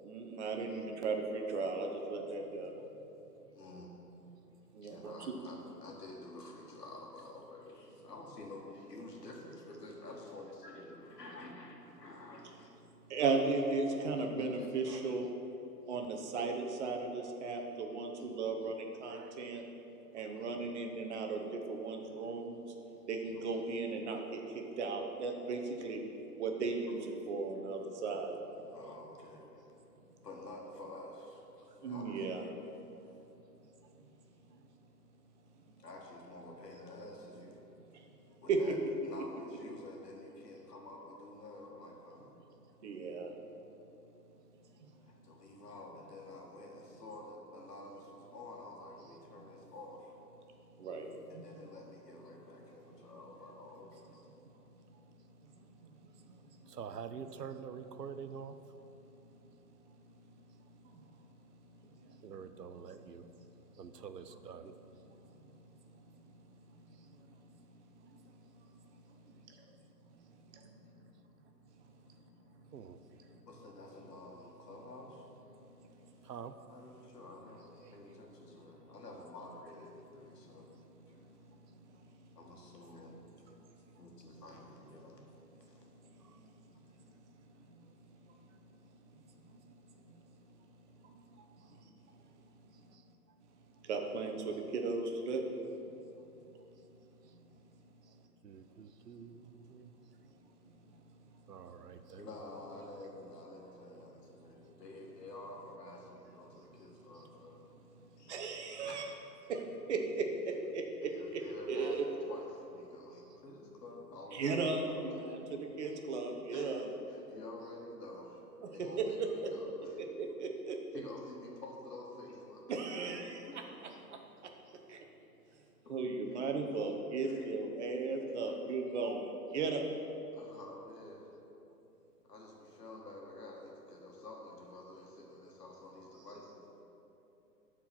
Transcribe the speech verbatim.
Mm, I didn't even try to free trial. I just let that go. Mm. Yeah. I, I, I did do a free trial. I don't see no huge difference with it. I just want to see it. And it is kind of beneficial on the sighted side of this app, the ones who love running content and running in and out of different ones' rooms. They can go in and not get kicked out. That's basically what they use it for on the other side. Oh, okay. But not for us. Um, yeah. Actually, more pay for us if you. With that knowledge, you said then you can't come up with another like that. Yeah. To leave out, and then I went and saw that Anonymous was on. I was like, let me turn this off. Right. And then it let me get right back in the job. So how do you turn the recording off? Or it don't let you until it's done? Hmm. What's the that's in um, Clubhouse? Huh? I'm not sure. I never paid attention to it. I never moderated it, so I'm assuming it's fine. Got plans for the kiddos today? All right, then. Uh, they, they are harassing me on the kids' club. Get up to the kids' club. Get up. You already know. He gonna see me posted on Facebook. So you might as well get your ass up. You're going. Get up.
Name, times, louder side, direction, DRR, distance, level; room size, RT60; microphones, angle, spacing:
voice 1, 0.0-2.7 4.7-5.1 13.1-15.3 15.9-19.6 20.1-22.6 23.1-24.4 24.8-26.0 26.4-28.4 31.8-32.4 38.5-38.7 42.8-43.3 50.8-51.1 51.3-51.4 93.9-95.4 108.3-109.1 109.5-109.6 109.9-111.4 111.7-112.1 114.3-116.9 118.6-119.5 120.2-121.0 122.7-123.4 125.9-129.8, right 4 dB, 45° right, 3 dB, 1.1 m, -36 dB
voice 2, 3.5-4.2 4.8-12.7 13.2-13.4 14.4-15.2 17.5-17.6 18.2-18.6 20.3-20.7 23.2-23.6 27.2-27.3 28.7-29.6 30.2-32.5 35.8-37.6 38.4-38.8 39.0-42.3 45.0-50.2 51.3-54.2 73.5-75.3 76.7-81.5 82.4-83.6 84.0-85.2 85.6-85.8 102.1-107.6 108.2-109.1 111.0-115.4 116.5-120.0 120.9-122.7 123.5-123.6 123.9-124.1 124.4-124.5 125.9-126.0 127.2-127.5 128.5-128.6 130.3-131.3 132.2-136.7, left 2 dB, 70° left, -1 dB, 2.1 m, -50 dB
voice 3, 19.0-19.6 31.7-31.8 51.2-51.3 54.9-55.0 56.7-58.6 62.2-63.3 63.7-64.7 67.0-67.1 72.7-73.0 76.2-76.5 77.8-78.0 79.1-79.2 86.2-86.4 92.7-93.0 97.3-97.4 98.0-98.2 98.4-99.9 101.5-102.3 107.1-107.2, right 7 dB, 70° right, 10 dB, 0.7 m, -47 dB
12.5 x 4.7 x 6.1 m, 2.9 s
figure-of-eight pair, 120°, 50 cm